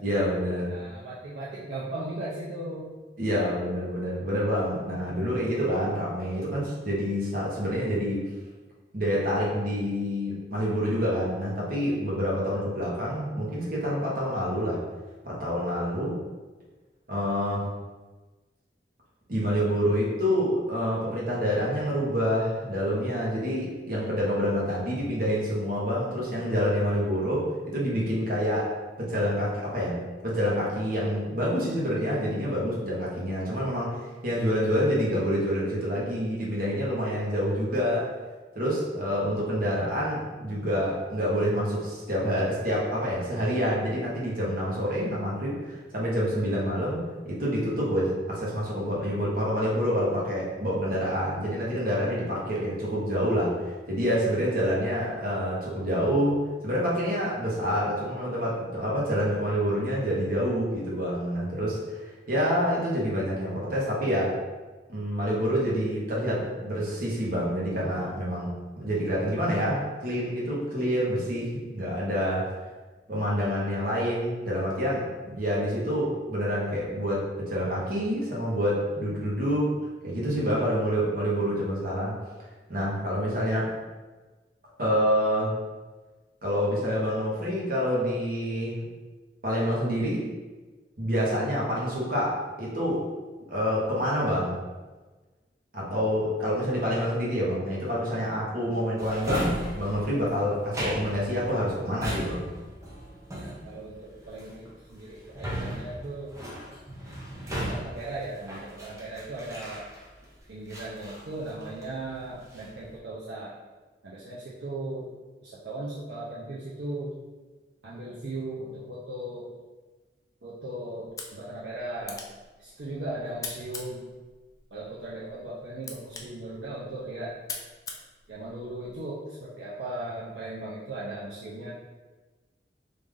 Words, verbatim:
Iya bener. Nah, batik-batik gampang juga di situ. Iya bener bener bener banget. Nah dulu kayak gitu kan rame itu kan jadi sa- sebenarnya jadi daya tarik di Malioboro juga kan. Nah tapi beberapa tahun ke belakang mungkin sekitar empat tahun lalu lah, empat tahun lalu eh di Malioboro itu eh, pemerintah daerahnya ngerubah dalamnya. Jadi yang pedagang-pedagang tadi dipindahin semua bang. Terus yang jalannya Malioboro itu dibikin kayak pejalan kaki apa ya? Pejalan kaki yang bagus sih sebenarnya. Jadinya bagus pejalan kakinya. Cuman memang yang jualan-jualan jadi nggak boleh jualan di situ lagi. Dipindahinnya lumayan jauh juga. Terus eh, untuk kendaraan juga nggak boleh masuk setiap hari, setiap apa ya seharian. Jadi nanti di jam enam sore, enam maghrib sampai jam sembilan malam itu ditutup buat akses masuk ke Malioboro kalau Malioboro kalau pakai bawa kendaraan. Jadi nanti kendaraannya diparkir ya cukup jauh lah. Jadi ya sebenarnya jalannya eh, cukup jauh. Sebenarnya parkirnya besar, cuma tempat apa jalan ke Malioboro-nya jadi jauh gitu bang. Nah terus ya itu jadi banyak yang protes tapi ya mm, Malioboro jadi terlihat bersih sih bang. Jadi karena memang jadi kelihatan gimana ya clean gitu, clear bersih, nggak ada pemandangan yang lain dalam artian ya di situ beneran kayak buat pejalan kaki sama buat duduk-duduk kayak gitu sih bang kalau mulai Malioboro zaman sekarang. Nah kalau misalnya eh kalau misalnya bang Nofri kalau di Palembang sendiri biasanya paling suka itu eh, kemana bang? Atau kalau misalnya di Palembang sendiri ya bang, nah itu kalau misalnya aku mau main ke Palembang, bang Nofri bakal kasih rekomendasi aku harus kemana gitu. Nah, kalau untuk Palembang itu sendiri itu ikonnya tuh Tapera ya. Tapera itu ada pinggirannya itu namanya Menteng Kota Usah. Nah, biasanya situ wisatawan suka mampir situ ambil view untuk foto foto Jembatan Tapera. Di situ juga ada museum walaupun terhadap apa ini museum Garuda untuk lihat zaman dulu itu seperti apa Palembang itu ada museumnya.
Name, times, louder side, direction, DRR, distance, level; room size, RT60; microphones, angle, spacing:
voice 1, 0.0-0.8 3.2-8.3 8.9-14.8 15.2-16.2 17.1-17.7 19.3-38.1 38.5-64.4 64.9-68.5 68.8-72.5 73.1-79.8 80.0-82.2 82.7-83.7 84.8-85.6 86.4-88.9 89.4-90.3 91.0-93.1 93.5-94.6 95.7-102.4, equal, 55° right, -5 dB, 1.1 m, -27 dB
voice 2, 0.7-2.9 4.9-5.4 103.4-104.6 104.9-106.3 107.5-109.8 110.5-113.5 114.0-115.1 115.4-117.1 117.8-119.5 120.4-122.2 122.6-124.0 124.7-127.3 128.3-131.7, right 2 dB, 75° right, -7 dB, 0.6 m, -37 dB
Drawer open or close, 99.0-110.2 110.7-112.0 112.3-112.8, equal, 20° right, 0.6 m, -36 dB
sound 1, 121.0-129.0, left 4 dB, 20° left, 0.3 m, -44 dB
3.3 x 2.6 x 3.6 m, 1.3 s
head